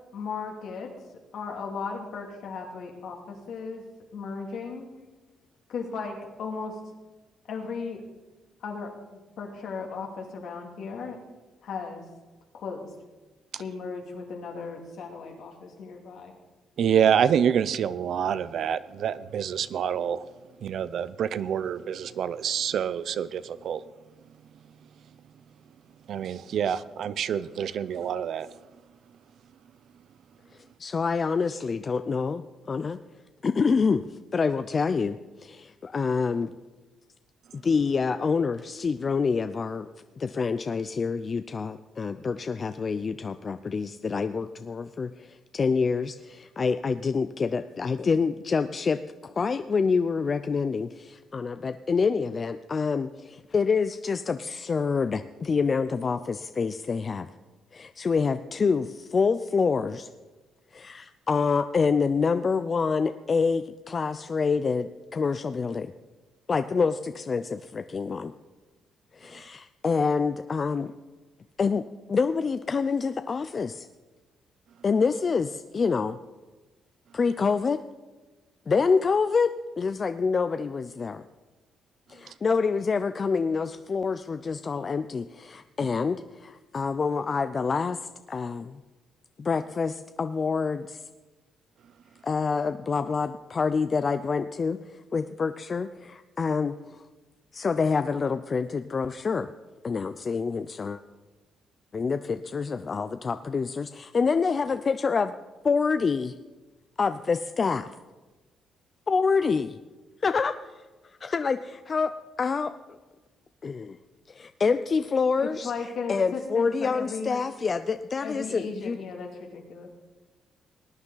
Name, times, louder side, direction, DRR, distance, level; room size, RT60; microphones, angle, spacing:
voice 1, 0.1-0.9 1.3-3.8 4.1-4.9 5.7-6.8 7.5-8.0 8.6-11.2 11.6-12.0 12.5-12.9 13.6-16.3 115.4-117.4 118.2-119.9, left 5 dB, 75° left, 1 dB, 2.4 m, -36 dB
voice 2, 16.8-20.3 20.6-23.8 26.1-28.5, right 8 dB, 65° right, 15 dB, 0.5 m, -27 dB
voice 3, 30.8-33.0 33.4-34.0 34.3-36.5 37.5-39.9 40.2-57.3 57.7-60.1 60.7-65.9 66.5-68.3 69.1-70.9 71.6-71.8 72.1-73.9 74.8-76.2 77.1-77.8 78.7-81.2 82.1-88.0 88.3-88.8 89.4-91.0 92.2-96.7 97.5-99.5 99.8-101.0 101.9-105.3 105.6-106.3 107.0-107.9 109.1-109.8 110.2-110.6 111.0-113.0 113.6-114.0 114.3-115.7 116.1-119.0, left 5 dB, 40° left, 10 dB, 0.4 m, -27 dB
19.0 x 9.7 x 3.9 m, 1.2 s
cardioid pair, 90°, 0 cm